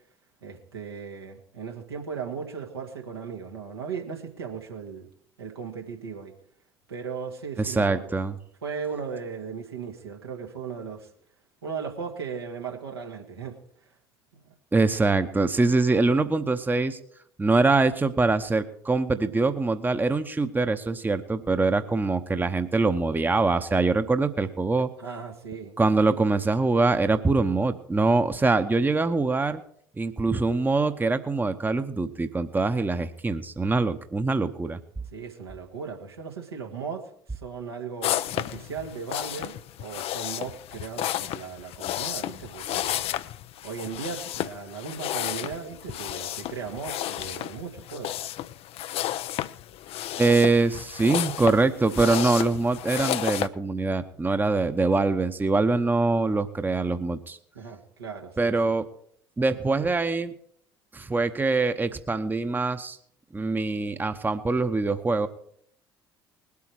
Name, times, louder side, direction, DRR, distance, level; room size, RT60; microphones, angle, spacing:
voice 1, 0.4-5.1 5.4-6.3 6.9-8.1 8.6-11.1 11.6-13.6 14.3-14.5 25.0-25.7 35.1-43.0 43.6-48.1 57.5-58.6, right 6 dB, 80° right, 1 dB, 1.9 m, -37 dB
voice 2, 7.6-8.3 14.7-17.0 17.4-24.9 25.8-29.6 30.0-34.8 50.2-57.4 58.4-58.9 59.4-60.3 60.9-63.0 63.3-65.3, right 3 dB, 15° right, 10 dB, 1.0 m, -24 dB
sound 1, 38.0-53.5, left 13 dB, 50° left, 0.6 m, -32 dB
20.5 x 8.5 x 4.7 m, 0.63 s
figure-of-eight pair, 55°, 13 cm